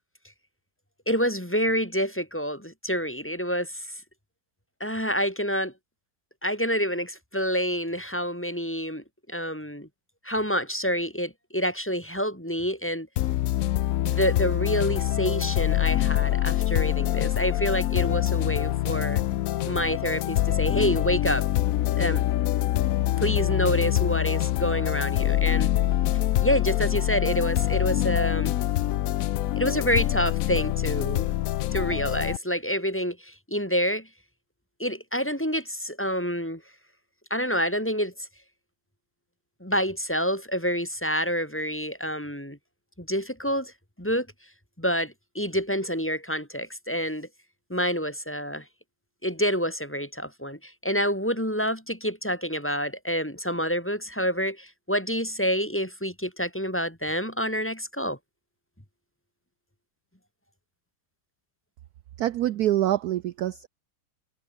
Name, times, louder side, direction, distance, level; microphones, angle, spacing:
voice 1, 1.1-3.9 4.8-5.7 6.4-9.9 10.2-13.1 14.0-19.2 19.6-21.4 22.0-22.3 23.2-25.7 26.4-28.5 29.6-31.3 31.7-34.1 34.8-36.6 37.3-38.3 39.6-42.6 43.0-43.7 44.0-44.3 44.8-47.3 47.7-48.6 49.2-58.2, equal, 5° left, 2.8 m, -27 dB
sound 1, 13.2-32.4, left 14 dB, 75° left, 0.7 m, -25 dB
voice 2, 62.2-63.7, right 13 dB, 65° right, 1.0 m, -25 dB
omnidirectional pair, 2.0 m